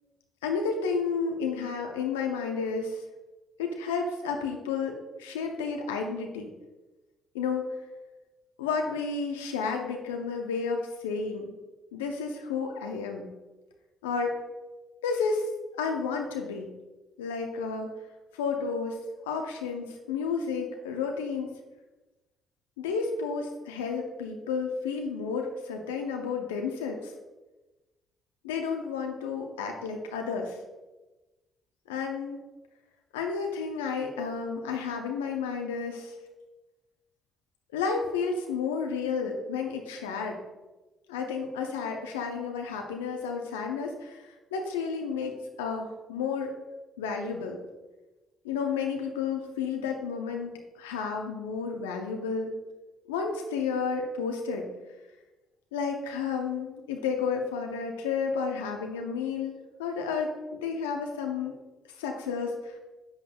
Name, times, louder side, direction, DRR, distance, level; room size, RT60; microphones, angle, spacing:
voice 1, 0.4-3.0 3.6-6.5 7.3-7.7 8.6-11.5 11.9-13.3 14.0-14.4 15.0-15.5 15.8-16.7 17.2-17.9 18.3-19.0 19.3-21.5 22.8-27.1 28.4-30.6 31.9-32.4 33.1-36.1 37.7-40.4 41.1-46.5 47.0-47.6 48.4-52.5 53.1-54.7 55.7-61.6 62.0-62.8, left 5 dB, 85° left, 3 dB, 0.6 m, -31 dB
8.3 x 7.8 x 2.3 m, 1.1 s
hypercardioid pair, 45°, 0 cm